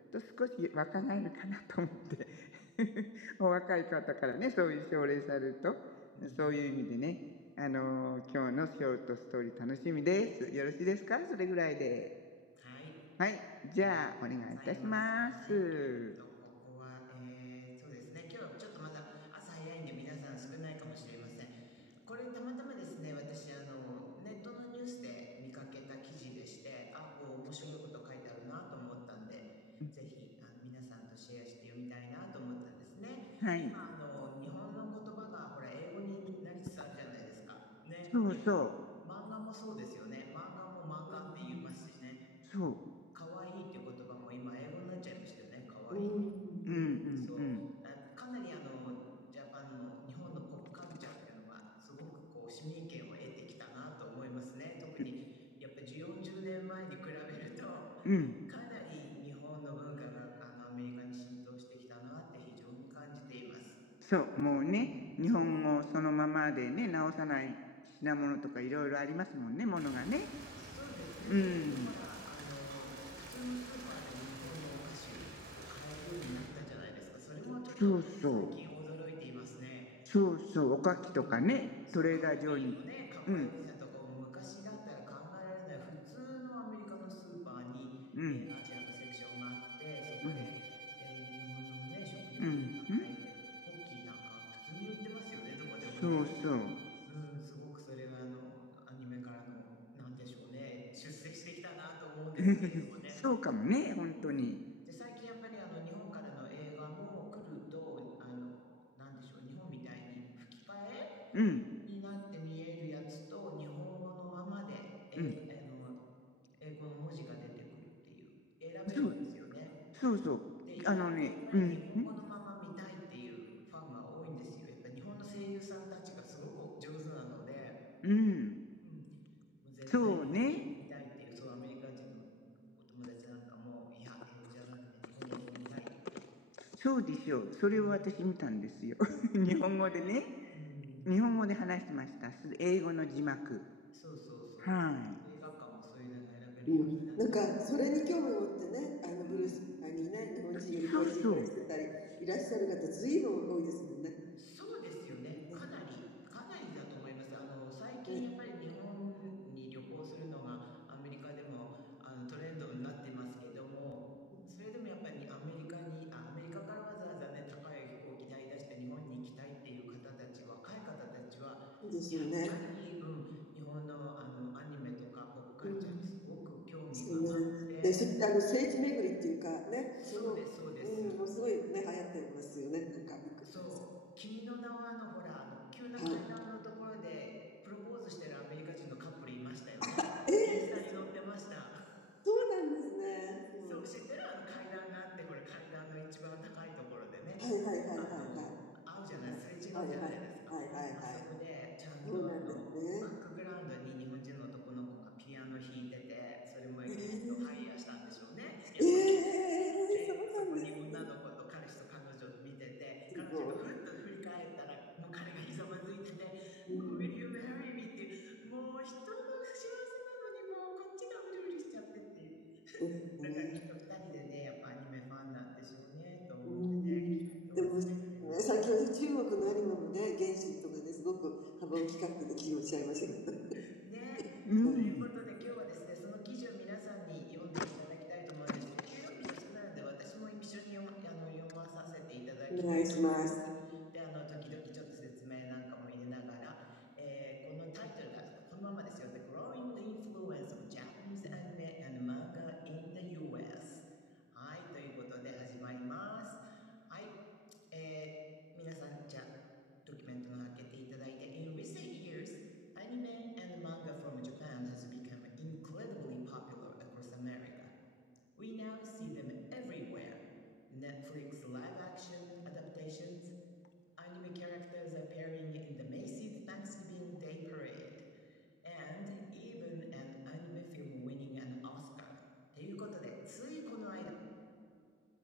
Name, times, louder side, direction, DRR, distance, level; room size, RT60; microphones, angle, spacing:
voice 1, 0.1-5.8 6.2-7.2 7.6-12.1 13.2-16.2 29.8-29.9 33.4-33.7 38.1-38.7 42.5-42.8 46.7-47.6 51.0-51.1 58.0-58.4 64.0-67.6 67.8-70.3 71.3-71.9 77.8-78.5 80.1-82.8 83.3-83.5 88.1-88.5 90.2-90.5 92.4-93.1 95.8-96.8 102.4-104.6 111.3-111.7 115.2-115.4 119.0-119.1 119.9-120.4 120.8-122.1 128.0-128.6 129.9-130.6 135.3-135.4 136.1-136.2 136.6-140.6 141.1-143.6 144.6-145.2 150.8-151.5 234.4-235.1 237.5-237.7 238.5-238.6 238.9-239.3, left 3 dB, 60° left, 10 dB, 0.8 m, -34 dB
voice 2, 12.6-12.9 13.8-14.0 14.5-14.9 15.3-15.9 16.2-29.4 29.9-38.6 39.0-42.2 43.1-46.1 46.7-47.5 47.8-55.2 55.6-58.1 58.5-63.7 64.3-65.0 65.3-65.6 70.6-75.3 75.6-77.9 78.3-80.0 80.9-81.4 81.9-90.5 91.0-93.3 93.7-96.2 97.1-99.7 99.9-103.2 104.0-104.5 104.9-108.7 109.0-111.4 111.9-114.9 115.1-115.9 116.6-118.3 118.6-119.7 120.7-127.7 128.8-129.0 129.6-132.3 132.9-135.9 137.7-137.9 139.8-140.1 140.5-141.1 143.9-144.8 145.2-147.4 149.2-149.6 154.4-156.0 156.3-164.0 164.4-171.8 172.1-177.4 177.7-178.0 179.9-181.2 183.4-183.8 184.2-187.3 187.6-190.0 190.4-192.0 192.4-192.5 193.0-193.1 193.7-197.4 198.0-198.5 198.9-200.7 200.9-202.7 203.0-206.9 207.3-209.4 209.9-210.1 210.5-222.3 222.7-223.0 223.2-227.0 227.5-227.7 228.1-228.4 231.7-231.9 233.5-243.2 243.9-253.8 254.1-257.1 257.7-258.1 258.5-259.3 259.8-262.4 262.7-267.7 268.4-270.2 270.7-273.3 274.0-278.0 278.3-282.2 282.5-284.1, left 1 dB, 80° left, 3 dB, 6.3 m, -48 dB
voice 3, 41.1-41.8 45.9-46.8 146.7-146.9 147.2-149.5 149.8-151.4 151.7-151.9 152.2-154.1 155.5-155.8 158.1-158.2 164.3-164.5 171.8-172.5 175.6-176.0 176.3-176.4 176.9-180.4 180.8-183.2 186.0-186.2 189.8-190.6 192.3-193.8 197.4-198.5 199.7-200.1 200.5-201.2 202.0-203.1 206.9-207.6 208.8-210.7 210.9-211.1 213.1-213.6 216.7-217.1 222.8-222.9 223.2-223.6 226.4-227.2 227.5-227.8 228.2-231.3 231.6-233.6 234.6-234.8 242.5-243.3 251.2-251.4, left 1 dB, 30° left, 1 dB, 2.6 m, -36 dB
Rain, 69.8-76.5, right 2 dB, 55° right, 7.9 m, -50 dB
Bowed string instrument, 88.5-97.2, right 2 dB, 25° right, 5.1 m, -50 dB
28.5 x 22.0 x 9.5 m, 2.2 s
head